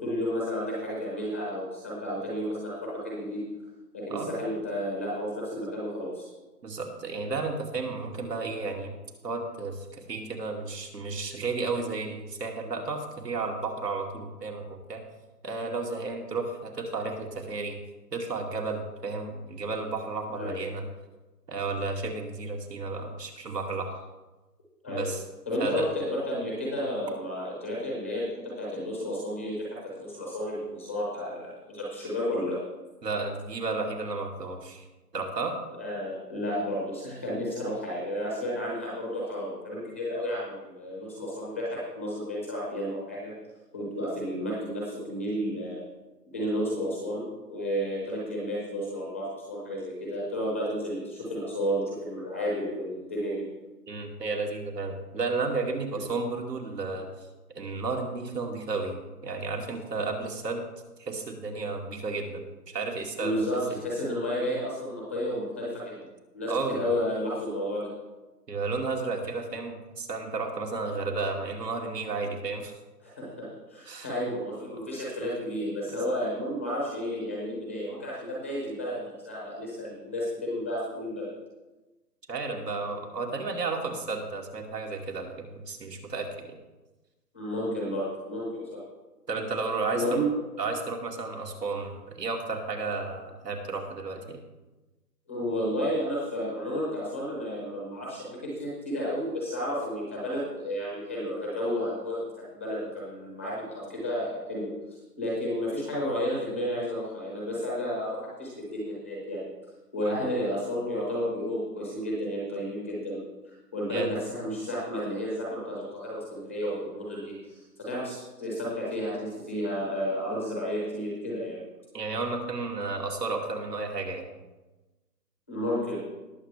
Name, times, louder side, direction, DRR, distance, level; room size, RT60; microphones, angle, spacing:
voice 1, 0.0-3.4 3.9-6.3 20.3-20.6 24.8-25.1 25.5-32.6 35.8-43.3 43.7-45.8 46.3-47.2 47.5-53.4 63.2-66.1 66.3-67.9 73.0-81.3 87.3-88.8 89.9-90.2 95.3-102.2 102.5-109.5 109.9-121.6 125.5-126.0, equal, 10° left, -5 dB, 0.8 m, -32 dB
voice 2, 6.6-8.9 9.2-15.0 15.4-17.8 18.1-20.8 21.5-23.9 24.9-25.2 25.6-25.9 33.0-34.8 35.1-35.5 53.9-57.1 57.5-60.6 61.0-63.4 66.5-66.9 68.5-72.7 73.9-74.1 75.9-76.0 82.3-86.5 89.3-90.2 90.6-94.4 113.9-114.1 121.9-124.3, right 3 dB, 75° right, 1 dB, 2.5 m, -32 dB
19.5 x 7.3 x 3.3 m, 1.1 s
hypercardioid pair, 160°, 49 cm